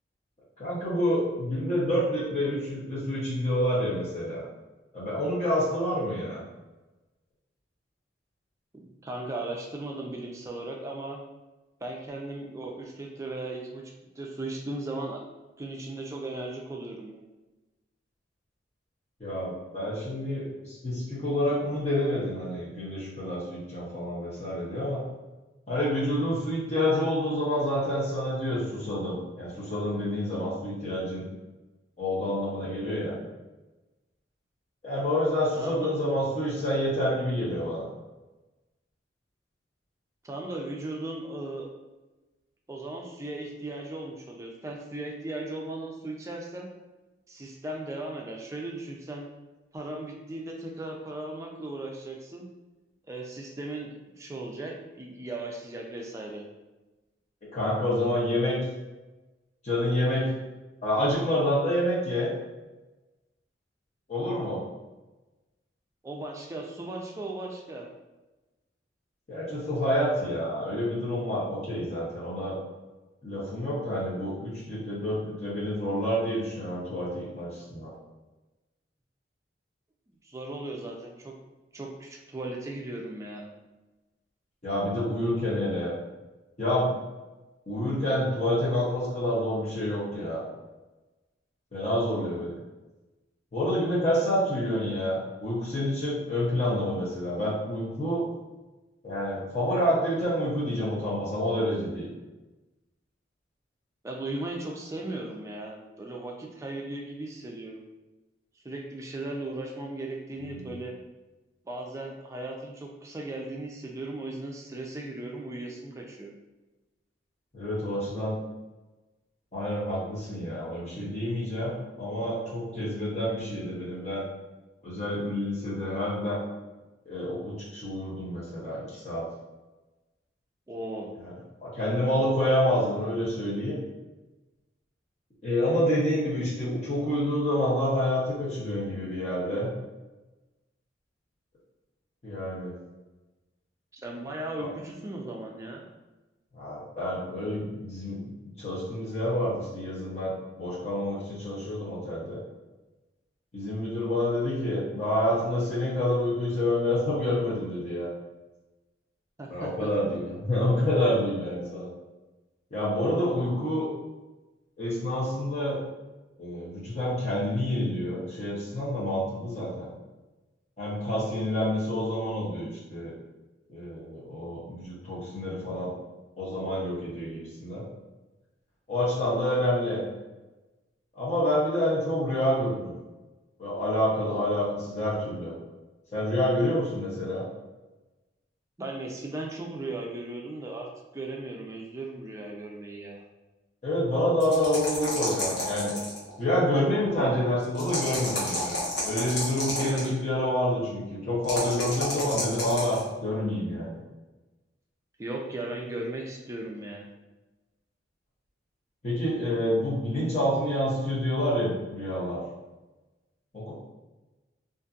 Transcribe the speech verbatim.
Kanka bu günde dört litre üç litre su için diyorlar ya mesela. Ya ben, onun bir aslı var mı ya? Kanka araştırmadım bilimsel olarak ama ben kendim o üç litre veya iki buçuk litre su içtiğim zaman gün içinde çok enerjik oluyorum ya. Ya ben şimdi spesifik olarak bunu denemedim, hani günde şu kadar su içeceğim falan vesaire diye, ama hani vücudun su ihtiyacı olduğu zaman zaten sana diyor susadım. Yani susadım dediğin zaman su ihtiyacın olduğu anlamına geliyor ya. Yani o yüzden Tamam susadığın da zaman su içsen yeter gibi geliyor bana. tam da vücudun e, o zaman suya ihtiyacı olmuş oluyor. Sen suya ihtiyacı olmadan su içersen sistem devam eder. Şöyle düşün, sen paran bittiğinde tekrar para almakla uğraşacaksın. E, sistemin şey olacak, y- yavaşlayacak vesaire. E kanka, o zaman yemek, canın yemek, Ha, acıkmadan da yemek ye. Olur mu? O başka, su başka, o başka. Gerçi su hayat ya. Öyle bir durum var. Okey, zaten ona lafım yok da, hani bu üç litre dört litre beni zorlar diye düşünüyorum, hani tuvalete gitme açısından. Zor oluyor zaten. Çok çok küçük tuvalete gidiyorum ya. Ya bir de uyurken hele. Ya uyurken tuvalete kalkması kadar zor bir şey yok ya. Fena zorluyor beni. Bu arada günde kaç saat uyuyorsun ya? Uyku senin için ön planda mı mesela? Ben uyku, yani favori aktivitem uyku diyeceğim utanmasam, o derece değil. Ben uyumayı çok sevmiyorum ya. Böyle vakit kaybediyor gibi hissediyorum. Sürekli bir şeylerle uğraşmam gerektiğini, Hmm. böyle bazen hayatın çok kısa geldiğini hissediyorum. O yüzden strese giriyorum, uyuyasım kaçıyor. Evet, o açıdan aynen haklısın ya. Ona bir şey diyemeyeceğim ama çok cezbeden bir şeydir benim. Ben özellikle lisede harbiden e, okul çıkışı uyurdum mesela iki saat. O Yani kendimi alıkoyamazdım, öyle söyleyeyim. E, ama dediğin gibi işte çok uyuduğun zaman da hayatı kaçırıyorsun gibi bir yerde. Yani sen bayağı a- uykucusun o zaman ya. a- ben öyle, bizim çalıştığımız yer vardı işte, yazın ben boş kalmamak için çalışıyordum otelde. Bizim müdür bana dedi ki, ben hayatımda senin kadar uykuyu seven bir adam görmedim dedi ya. Ben o kadar diyeyim. Ben o kadar diyeyim yani sana. Ya bu arada uyku esnasında e, vücut hem kendini yeniliyor. Şey açısından da mantıklı zaten. Hem kas yenilenmesi o zaman oluyor işte. E, o vücut toksinleri falan o zaman yok ediyor gibisinden. O açıdan da önemli. Ama ben bir de hani çok rüya görürüm. Ve alakalı alakasız her türlü. Sen rüya görüyor musun mesela? Ben eskiden çok rüya görüyordum da artık göremiyorum. Özlüyorum rüya görmeyi ya. Evet, bana da haber olmalı o ya. Yani rüya görmeyi mi tercih edersin burada, görmemeyi mi? Öyle bir durum bir, bir, bir ara vardı çünkü. Çok fazla gördüğüm zaman dedim abi artık görmeyeyim yani. Yok ya, ben görmek istiyorum ya. Peki e, bu bilinçaltını yansıtıyor diyorlar ya rüyalar. O,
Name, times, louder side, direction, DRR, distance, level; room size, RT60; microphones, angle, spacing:
voice 1, 0.6-4.4 4.9-6.4 19.2-25.0 25.7-31.2 32.0-33.3 34.8-37.9 57.5-58.6 59.6-60.3 60.8-62.3 64.1-64.6 69.3-72.6 73.2-77.9 84.6-85.9 86.6-86.9 87.7-90.5 91.7-92.5 93.5-98.2 99.0-102.1 110.4-110.8 117.5-118.4 119.5-121.7 122.0-124.2 124.8-126.4 127.1-129.2 131.2-131.3 131.6-133.8 135.4-139.7 142.2-142.7 144.6-144.7 146.5-148.2 148.6-152.4 153.5-158.1 159.5-161.9 162.7-163.9 164.8-165.8 166.4-169.9 170.8-173.1 173.7-175.9 176.4-177.8 178.9-180.0 181.1-182.9 183.6-185.5 186.1-187.4 193.8-195.9 196.4-198.7 199.0-204.0 209.0-212.4 213.5-213.7, left 1 dB, 40° left, -8 dB, 0.8 m, -28 dB
voice 2, 8.7-11.2 11.8-13.8 14.2-15.2 15.6-17.2 35.6-36.0 40.2-41.7 42.7-46.7 47.3-49.3 49.7-52.4 53.1-53.9 54.2-56.4 66.0-67.9 80.2-81.3 81.7-83.5 104.0-107.8 108.6-110.9 111.7-116.3 130.7-131.1 143.9-145.8 159.4-159.7 188.8-193.2 199.4-200.1 205.2-207.1, right 2 dB, 15° right, 0 dB, 0.4 m, -37 dB
sound 1, 194.4-196.3 197.7-200.1 201.4-203.0, left 1 dB, 65° left, 0.9 m, -30 dB
2.6 x 2.5 x 2.4 m, 1.1 s
head